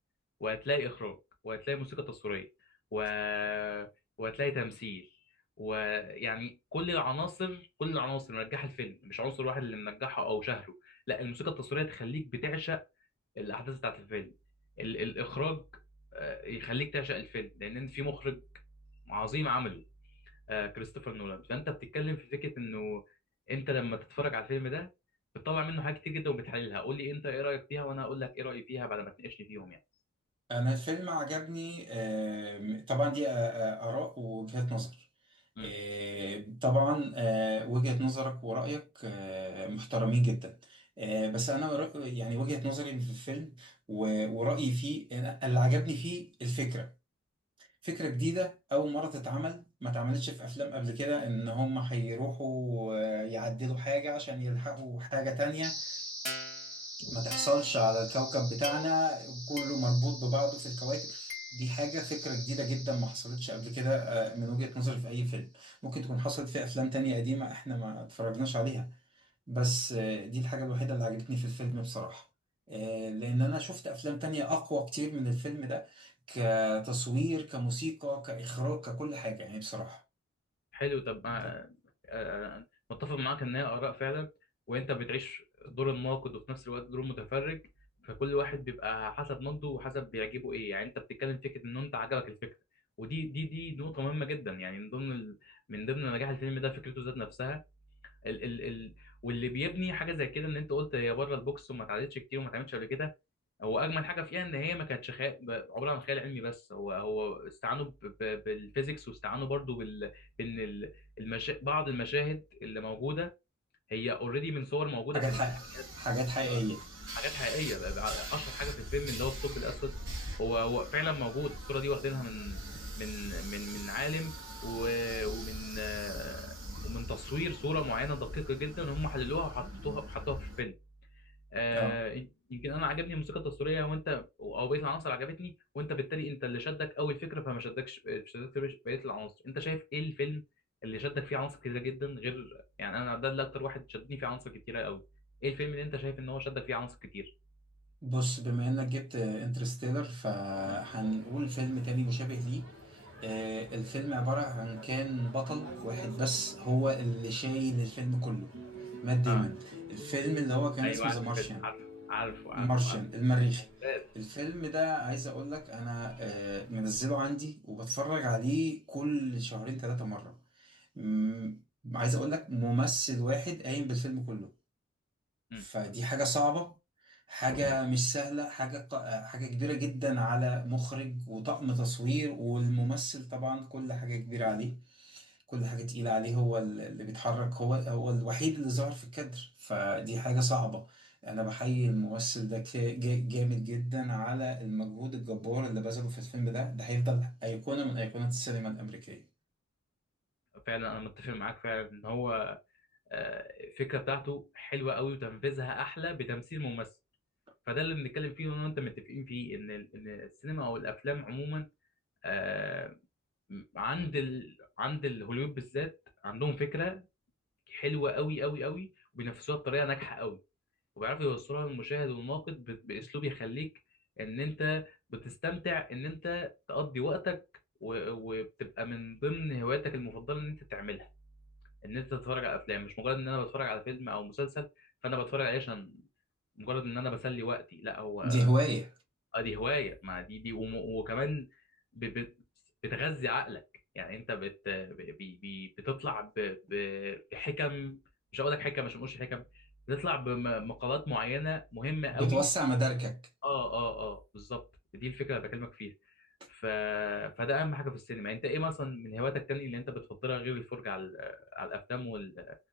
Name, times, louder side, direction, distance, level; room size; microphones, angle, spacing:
voice 1, 0.4-1.2 1.4-2.5 2.9-3.9 4.2-5.1 5.6-12.8 13.4-14.3 14.8-15.6 16.1-18.4 19.1-19.8 20.5-23.0 23.5-24.9 25.3-29.8 35.6-35.7 57.0-57.3 80.7-81.8 82.1-82.6 82.9-84.3 84.7-87.6 88.0-92.5 93.0-97.6 98.2-103.1 103.6-113.3 113.9-115.4 115.7-115.8 116.4-116.6 117.2-119.9 120.2-122.6 123.0-124.3 124.6-126.5 126.8-130.8 131.5-140.4 140.8-145.0 145.4-147.3 150.7-150.8 159.3-159.4 160.8-161.7 162.1-163.0 163.8-164.1 175.5-175.7 177.5-177.7 200.7-202.6 203.1-206.9 207.7-211.7 212.2-212.9 213.5-216.0 216.2-217.0 217.7-220.4 221.0-223.7 224.2-227.4 227.8-231.1 231.8-234.7 235.0-236.0 236.6-238.4 239.3-241.5 241.9-242.3 242.8-243.6 243.9-248.0 248.3-249.4 249.9-252.5 253.4-254.7 254.9-255.9 256.5-262.5, left 3 dB, 50° left, 0.5 m, -35 dB
voice 2, 30.5-35.0 35.6-46.9 47.8-56.1 57.1-68.9 69.5-72.2 72.7-80.0 115.1-115.6 116.0-116.9 131.7-132.0 148.0-158.5 159.0-159.6 159.9-161.7 162.5-163.7 164.2-174.5 175.6-176.8 177.1-199.2 238.2-238.9 252.2-253.2, equal, 25° right, 0.5 m, -32 dB
sound 1, 55.6-64.7, equal, 5° left, 0.9 m, -42 dB
sound 2, 115.2-130.6, right 1 dB, 65° right, 0.8 m, -42 dB
sound 3, 150.5-167.3, right 1 dB, 90° right, 1.0 m, -48 dB
2.3 x 2.2 x 2.6 m
head